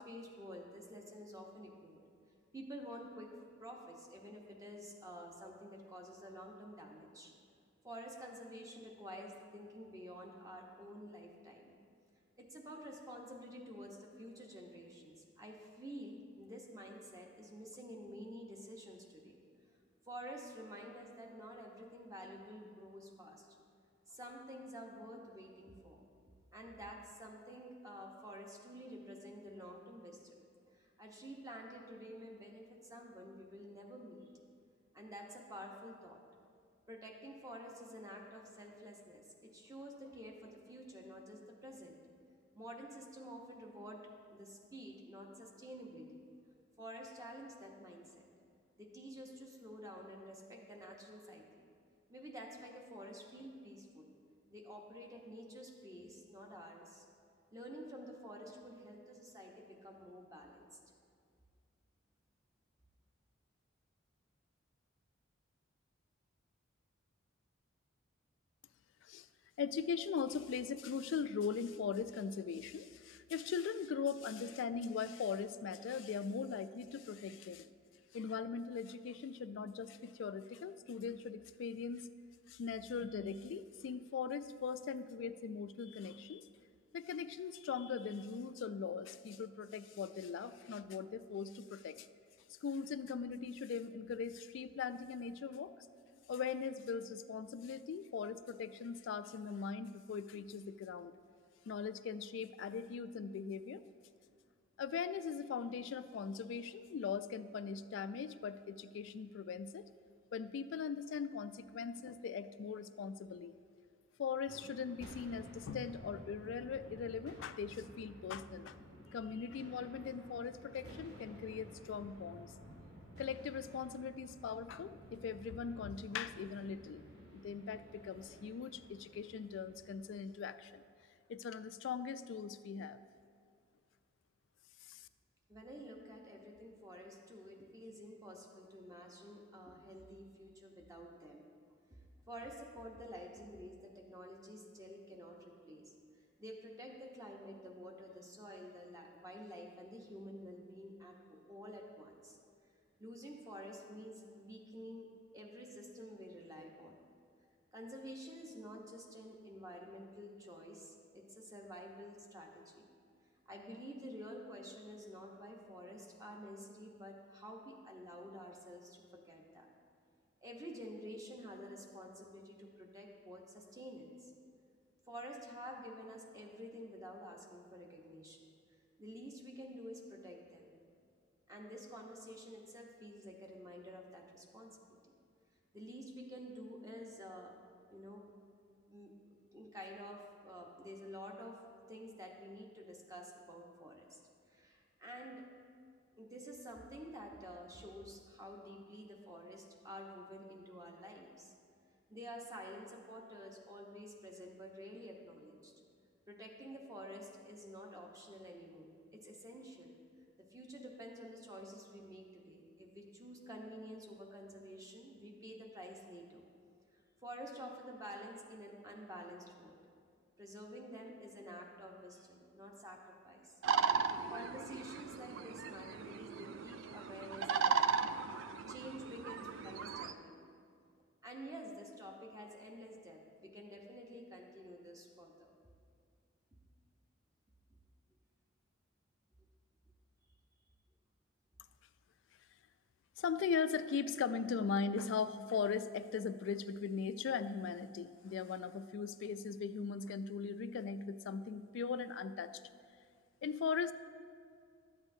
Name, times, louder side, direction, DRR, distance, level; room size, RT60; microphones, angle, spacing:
voice 1, 0.0-2.0 2.5-3.3 3.6-7.3 7.8-11.7 12.4-19.4 20.1-23.5 24.1-26.0 26.5-34.3 34.9-36.2 36.9-42.1 42.5-44.0 44.3-46.2 46.8-48.2 48.8-51.7 52.1-54.1 54.5-57.0 57.5-60.6 135.5-141.5 141.9-142.0 142.3-145.9 146.4-152.4 153.0-155.1 155.3-156.9 157.7-162.9 163.5-169.7 170.4-174.3 175.1-178.4 179.0-180.7 181.5-185.1 185.7-187.5 187.9-188.2 188.9-191.6 191.9-194.2 194.5-195.4 196.2-201.5 202.1-205.7 206.3-209.9 210.4-216.4 216.9-219.8 220.4-223.6 224.3-227.9 228.7-230.4 231.2-235.5 237.7-237.8, equal, 20° right, 1 dB, 0.9 m, -50 dB
voice 2, 69.6-77.7 78.1-82.1 82.5-86.5 86.9-92.1 92.6-95.7 96.3-101.1 101.7-103.8 104.8-109.9 110.3-113.5 114.2-118.8 119.1-122.5 123.2-127.0 127.3-130.8 131.3-133.0 134.8-135.1 243.2-252.6 253.4-253.9, left 6 dB, 75° left, 13 dB, 0.3 m, -40 dB
sound 1, 114.4-130.8, equal, 55° right, 1.9 m, -55 dB
sound 2, 223.6-230.1, right 6 dB, 90° right, 0.4 m, -36 dB
12.5 x 8.1 x 2.7 m, 2.2 s
head